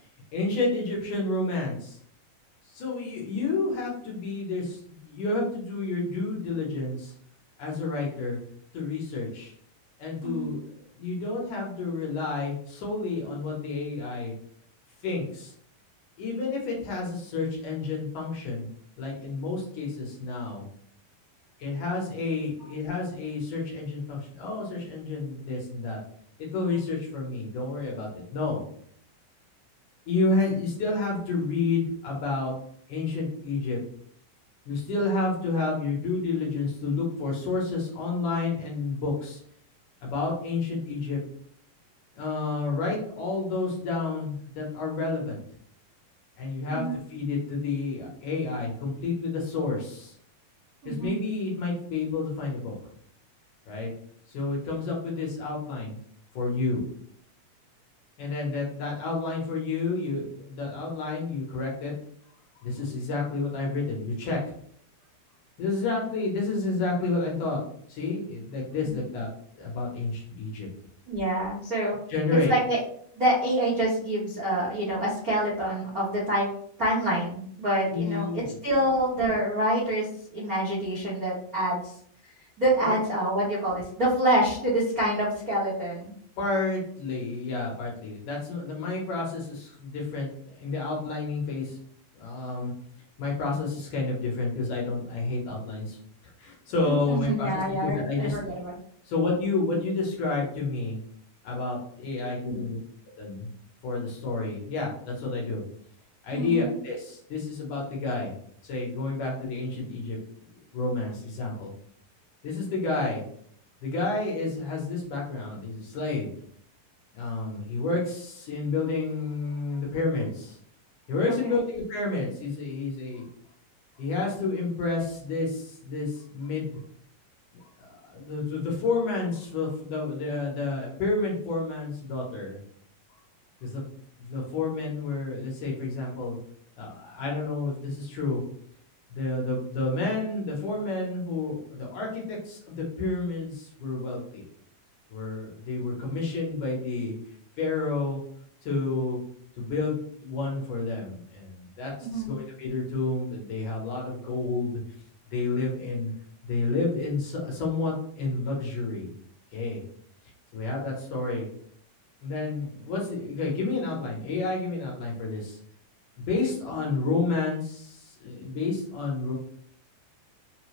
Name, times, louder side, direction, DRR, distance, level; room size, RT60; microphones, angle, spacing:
voice 1, 0.3-2.0 2.7-7.1 7.6-8.4 8.7-9.5 10.0-14.3 15.0-15.5 16.2-18.7 19.0-20.7 21.6-26.0 26.4-28.6 30.1-32.5 32.9-33.8 34.7-39.4 40.0-41.2 42.1-45.4 46.4-50.1 50.9-52.7 53.7-53.9 54.3-56.0 56.3-56.8 58.2-61.9 62.6-64.4 65.6-67.6 67.9-69.3 69.6-70.7 72.1-72.5 77.9-78.6 82.8-82.9 86.4-91.8 92.1-92.7 93.2-96.0 96.4-98.4 99.1-101.0 101.4-102.8 103.2-103.5 103.8-105.6 106.2-108.3 108.6-110.2 110.7-111.7 112.4-113.2 113.8-116.3 117.1-120.6 121.1-123.3 124.0-126.8 127.8-132.6 133.6-133.9 134.2-136.4 136.8-138.4 139.1-144.4 145.1-147.2 147.6-148.2 148.6-149.2 149.6-154.8 155.3-156.1 156.4-159.1 159.5-159.8 160.5-161.5 162.2-165.6 166.2-169.3, left 3 dB, 70° left, -2 dB, 2.2 m, -30 dB
voice 2, 10.2-10.5 46.7-47.0 50.8-51.1 68.9-69.0 71.1-72.0 72.4-72.8 73.1-76.5 76.8-80.1 80.3-81.9 82.6-86.1 96.8-98.7 102.5-102.6 106.3-106.8 121.4-121.5 152.0-152.3, right 1 dB, 75° right, -7 dB, 0.8 m, -27 dB
5.5 x 2.2 x 3.0 m, 0.63 s
omnidirectional pair, 4.1 m